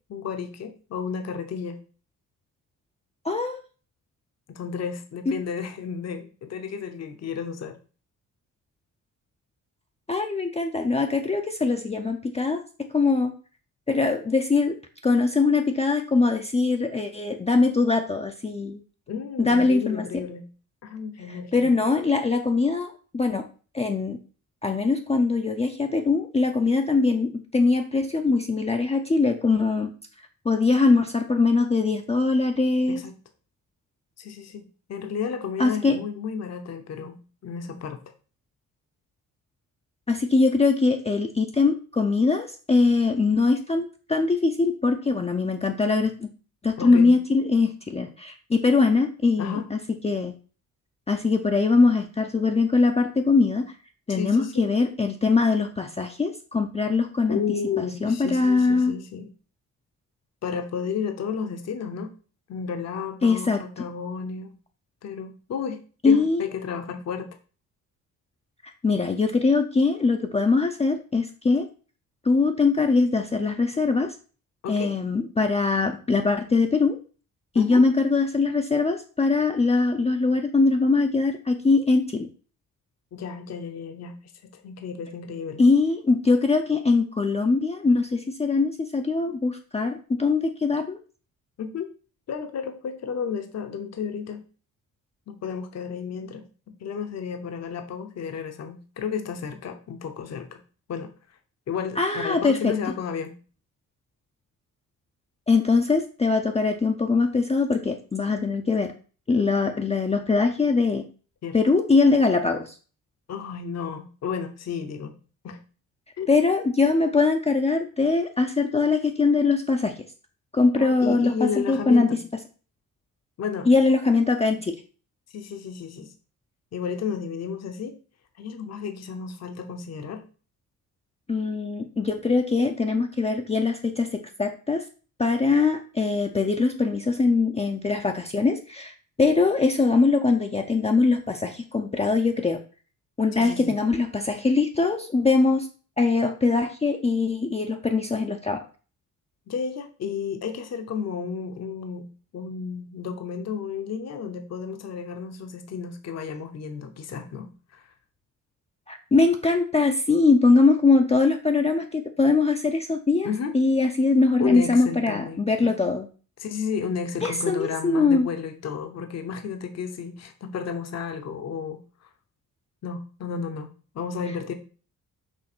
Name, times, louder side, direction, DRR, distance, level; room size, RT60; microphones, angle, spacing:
voice 1, 0.1-1.8 4.5-7.8 19.1-20.5 20.8-21.8 32.9-33.1 34.2-37.2 37.4-38.0 46.8-47.1 49.4-49.6 54.1-54.7 57.3-59.3 60.4-62.1 62.5-64.6 65.0-67.3 74.6-74.9 77.5-77.8 83.1-84.1 84.4-85.7 91.6-91.9 92.3-94.4 95.3-100.6 100.9-101.1 101.7-103.3 111.4-111.6 113.3-115.1 115.4-115.6 116.2-116.3 120.8-122.2 123.4-123.7 125.3-126.1 126.7-128.0 128.4-130.2 143.4-143.8 149.5-152.1 152.3-157.9 163.2-163.5 164.4-165.9 166.4-172.1 172.8-173.7 173.9-174.5, left 6 dB, 45° left, 7 dB, 0.8 m, -32 dB
voice 2, 3.2-3.6 5.3-5.4 10.1-12.6 12.9-13.3 13.9-14.8 15.0-18.8 19.4-20.1 21.5-23.4 23.7-24.2 24.6-29.9 30.5-33.0 35.6-36.0 40.1-46.3 46.6-49.8 50.0-50.3 51.1-53.7 54.1-57.4 57.8-58.9 63.2-63.6 66.0-66.4 68.8-71.7 72.2-74.1 74.7-77.0 77.5-82.3 85.6-91.0 102.0-102.7 105.5-108.9 109.3-111.0 111.5-112.7 116.3-119.9 120.5-121.3 121.7-122.1 123.7-124.7 131.3-134.8 135.2-142.6 143.2-145.7 146.0-148.6 158.9-163.3 163.5-166.1 167.2-168.3, left 3 dB, 20° left, 4 dB, 0.5 m, -22 dB
6.2 x 3.7 x 6.0 m, 0.38 s
cardioid pair, 155°, 35 cm